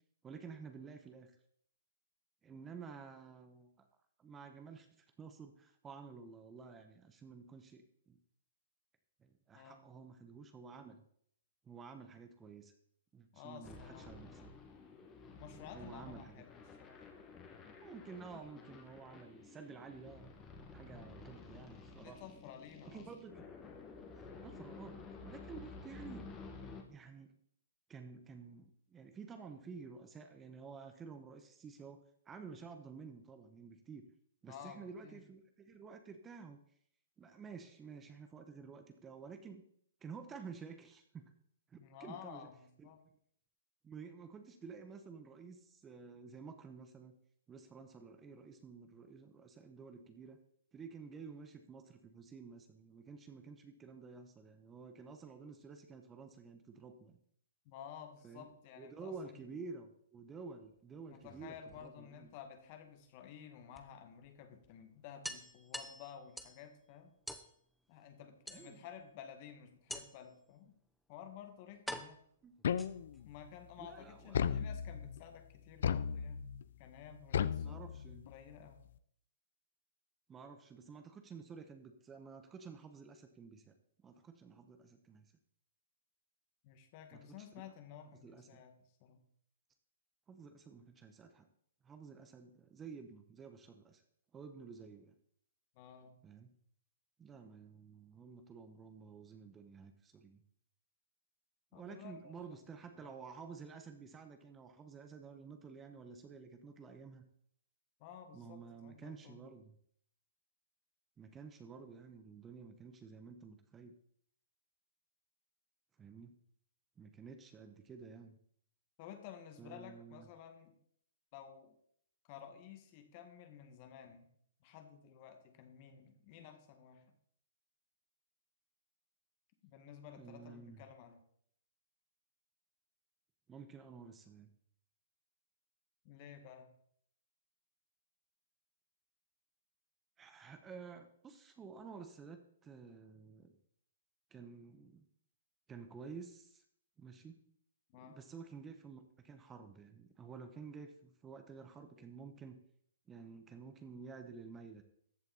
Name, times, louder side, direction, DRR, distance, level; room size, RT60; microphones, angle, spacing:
voice 1, 0.2-1.4 2.4-3.9 4.2-8.2 9.2-11.0 11.6-12.7 13.1-14.5 15.7-16.4 17.8-20.4 20.7-22.2 22.8-23.5 24.4-25.0 25.2-26.3 26.9-27.3 27.9-34.0 34.4-36.6 37.2-39.6 40.0-41.3 41.7-42.5 42.8-42.9 43.8-47.1 47.5-50.4 50.7-57.2 58.2-58.5 58.8-61.5 61.8-62.3 68.5-68.8 72.4-72.5 73.8-74.6 77.6-78.3 80.3-83.7 84.0-85.3 87.1-87.6 88.2-88.6 90.3-91.5 91.8-94.0 94.3-95.1 96.2-96.5 97.2-100.4 101.7-107.2 108.3-109.8 111.2-113.9 116.0-116.4 117.0-118.4 119.6-120.3 130.2-130.8 133.5-134.5 140.2-143.5 144.3-145.0 145.7-146.6 147.0-147.4 147.9-152.6 153.1-154.8, right 5 dB, 15° right, 7 dB, 1.1 m, -51 dB
voice 2, 13.3-14.3 15.3-17.1 22.0-23.1 34.5-35.2 41.8-43.0 57.7-59.5 61.1-67.1 67.9-70.8 71.1-72.2 73.2-76.4 76.8-77.9 78.3-78.8 86.6-89.2 95.8-96.2 101.7-102.6 103.0-103.1 108.0-109.4 119.0-120.7 121.3-121.8 122.2-124.3 124.6-127.1 129.6-131.2 136.0-136.7 147.9-148.2, left 8 dB, 40° left, 7 dB, 1.9 m, -53 dB
sound 1, 13.6-26.8, left 4 dB, 20° left, 1.9 m, -52 dB
sound 2, 61.2-62.3 63.7-63.8 64.2-64.3 64.6-64.7 65.2-66.6 67.3-67.5 68.5-69.0 69.9-70.3 71.1-71.2 71.9-73.2, equal, ahead, 0.9 m, -46 dB
sound 3, 72.6-73.3 74.3-75.2 75.8-76.6 77.3-78.3, left 8 dB, 65° left, 0.6 m, -35 dB
14.5 x 7.9 x 4.1 m, 0.66 s
hypercardioid pair, 135°, 0 cm